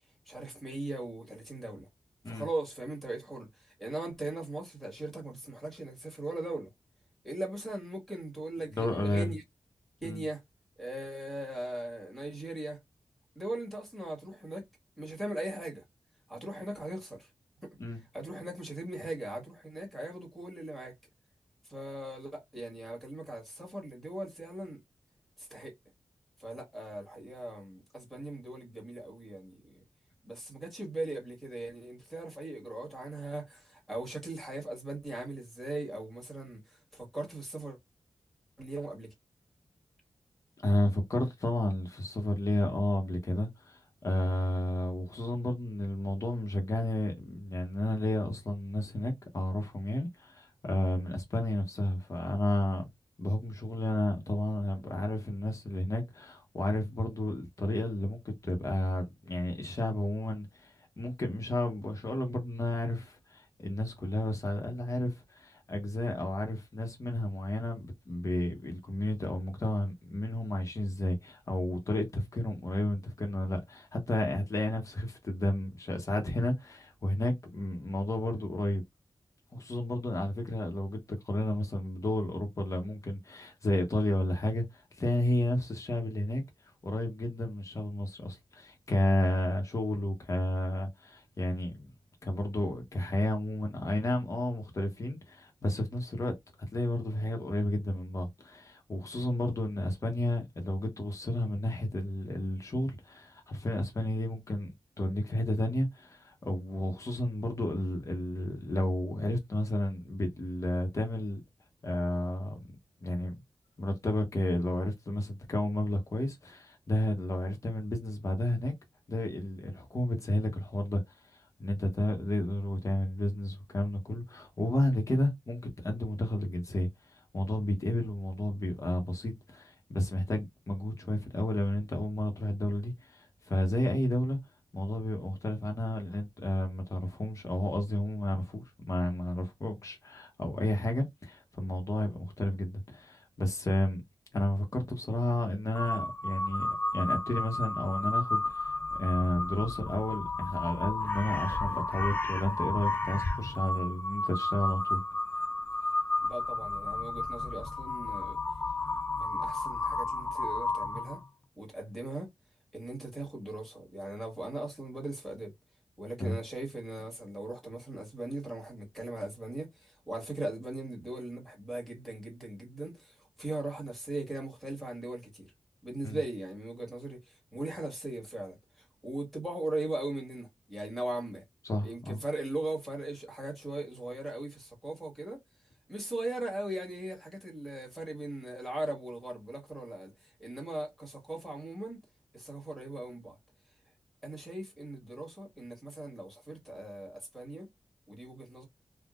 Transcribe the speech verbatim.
مش عارف مية وتلاتين دولة. امم. فخلاص فاهم انت بقيت حر. انما انت هنا في مصر تأشيرتك ما بتسمحلكش انك تسافر ولا دولة، الا مثلا ممكن تقول لك دول امان. غينيا، امم. كينيا، آه، نيجيريا. دول انت اصلا هتروح هناك مش هتعمل اي حاجة، هتروح هناك هتخسر. امم. هتروح هناك مش هتبني حاجة، هتروح هناك هياخدوا كل اللي معاك. فلا يعني انا بكلمك على السفر لدول فعلا تستحق. فلا آه، الحقيقة اسبانيا من الدول الجميلة قوي يعني. بس ما جاتش في بالي قبل كده. يعني انت تعرف اي اجراءات عنها، او شكل الحياة في اسبانيا عامل ازاي، او مثلا فكرت في السفر ليهم قبل كده؟ انا فكرت طبعا في السفر ليا اه قبل كده. آه وخصوصا برضه ان الموضوع مشجعني، يعني انا ليا اصلا ناس هناك اعرفهم يعني، آه من اسبانيا نفسها. فانا بحكم شغلي انا طبعا هبقى عارف الناس اللي هناك، وعارف برضو الطريقة اللي ممكن تبقى يعني الشعب عموما. ممكن مش عارف، مش هقولك برضو ان انا عارف الناس كلها، بس على الاقل عارف اجزاء او عارف ناس منها معينة، بالكوميونيتي او المجتمع منهم عايشين ازاي، او طريقة تفكيرهم قريبة من تفكيرنا ولا لا. حتى هتلاقي نفس خفة الدم ش- ساعات هنا وهناك، الموضوع برضو قريب. وخصوصا برضو على فكرة لو جيت تقارنها مثلا بدول أوروبا، اللي ممكن زي إيطاليا ولا حاجة، تلاقي هي نفس الشعب اللي هناك قريب جدا من الشعب المصري أصلا، كشغل وك يعني كبرضو كحياة عموما. أي نعم اه مختلفين، بس في نفس الوقت هتلاقي برضو في حاجات قريبة جدا من بعض. وخصوصا برضو إن أسبانيا لو جيت تبص لها من ناحية ال- الشغل، حرفيا أسبانيا دي ممكن توديك في حتة تانية. وخصوصا برضو ال ال لو عرفت مثلا بال- تعمل آه يعني مرتبك، لو عرفت مثلا تكون مبلغ كويس، ده لو عرفت تعمل بيزنس بعدها هناك، ده ال- الحكومة بتسهلك الحوار ده، ان انت تا- تقدر وتعمل بيزنس والكلام ده كله. وبعد كده ممكن تقدم وتاخد الجنسية. الموضوع بيتقبل والموضوع بيبقى بسيط، بس محتاج مجهود شوية في الأول لو انت أول مرة تروح الدولة دي. فزي أي دولة الموضوع بيبقى مختلف عنها، لأن انت آه، ما تعرفهمش، أو هو قصدي هم ما يعرفوش ما ما يعرفوكش أو أي حاجة. فالموضوع يبقى مختلف جدا. بس آم، أنا فكرت بصراحة إن أنا يعني يعني أبتدي مثلا، أو إن أنا آخد آه، دراسة الأول على الأقل، إن أنا عشان أبقى اتعودت. ولا أنت إيه رأيك؟ أنت عايز تخش على إن أنت تشتغل على طول؟ لا طبعا يعني انا من وجهة نظري اصلا من احسن الحاجات اللي انت تقدر تعملها وتقدمها ان انت تاخد دراسة. يعني انا انا اصلا بدرس في اداب، ولكن انا أيوة. شايف ان انا مثلا لو رحت مثلا اسبانيا، طالما احنا بنتكلم على اسبانيا، وعلى فكرة اسبانيا من الدول اللي انا بحبها جدا جدا جدا، وفيها راحة نفسية كده مختلفة عن دول كتير بالنسبة أمم. لي، يعني من وجهة نظري مريحة نفسيا فعلا. وطباعه قريبة قوي مننا يعني نوعا ما. صح يمكن اه. فرق اللغة وفرق ش- حاجات شوية صغيرة قوي في الثقافة وكده، مش صغيرة قوي يعني، هي الحاجات الفرق بين العرب والغرب لا أكتر ولا أقل. إنما كثقافة عموما الثقافة قريبة قوي من بعض. أنا شايف إن الدراسة إنك مثلا لو سافرت آه، أسبانيا، ودي وجهة نظر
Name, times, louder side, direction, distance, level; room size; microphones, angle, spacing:
voice 1, 0.3-1.9 2.3-6.7 7.2-9.4 10.0-10.4 10.8-12.8 13.4-14.6 15.0-15.8 16.3-17.3 18.1-20.9 21.7-24.8 25.4-25.7 26.4-29.8 30.2-37.8 38.6-39.1 156.2-158.4 159.1-161.2 161.6-162.3 162.7-165.5 166.0-175.5 175.8-181.4 181.8-185.4 185.9-192.0 192.3-193.4 194.2-197.7 198.1-198.7, right 2 dB, ahead, 1.8 m, -39 dB
voice 2, 8.7-9.3 10.0-10.2 17.8-18.0 40.6-52.9 53.2-78.8 79.5-86.4 86.8-91.9 92.2-96.3 96.7-111.4 111.8-112.6 113.0-113.3 113.8-118.7 119.1-121.0 121.3-134.4 134.7-144.0 144.3-155.0 166.2-166.4 176.0-176.2 181.6-182.2, left 1 dB, 40° left, 1.1 m, -32 dB
Crow, 145.7-161.2, left 2 dB, 20° left, 0.5 m, -32 dB
3.6 x 2.5 x 2.5 m
wide cardioid pair, 100°, 8 cm